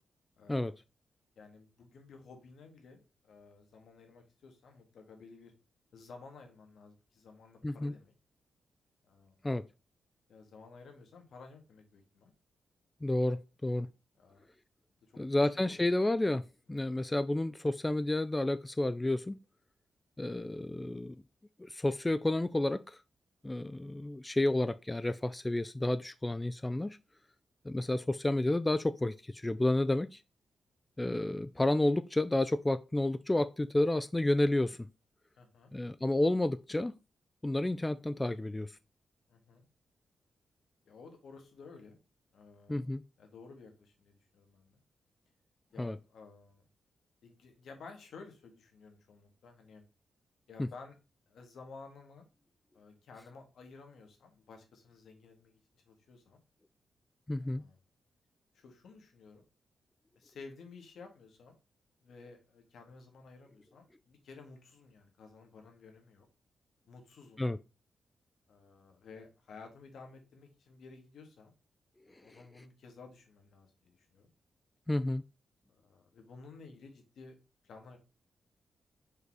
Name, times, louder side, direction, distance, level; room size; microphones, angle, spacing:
voice 1, 0.4-0.7 1.3-5.5 5.9-8.1 9.1-9.4 10.3-12.3 14.2-14.5 15.1-15.2 15.5-15.9 16.9-17.0 35.4-35.7 39.3-39.6 40.8-42.0 42.3-42.9 43.2-44.8 45.7-46.7 47.2-49.8 50.5-51.0 51.3-52.2 52.7-55.6 55.8-56.4 57.3-57.8 58.5-59.4 60.1-61.5 62.0-66.3 66.9-67.4 68.5-71.5 72.1-74.3 75.8-77.3 77.6-78.0, left 4 dB, 80° left, 1.8 m, -54 dB
voice 2, 7.6-7.9 9.4-9.6 13.0-13.9 15.2-16.4 16.7-19.4 20.2-21.2 21.6-23.0 23.4-27.0 27.7-30.2 31.0-34.9 35.7-36.9 37.4-38.7 42.7-43.0 45.8-46.0 50.6-50.7 57.3-57.6 67.4-67.6 72.3-72.4 74.9-75.2, left 1 dB, 20° left, 0.4 m, -30 dB
5.4 x 4.0 x 4.7 m
cardioid pair, 60°, 0 cm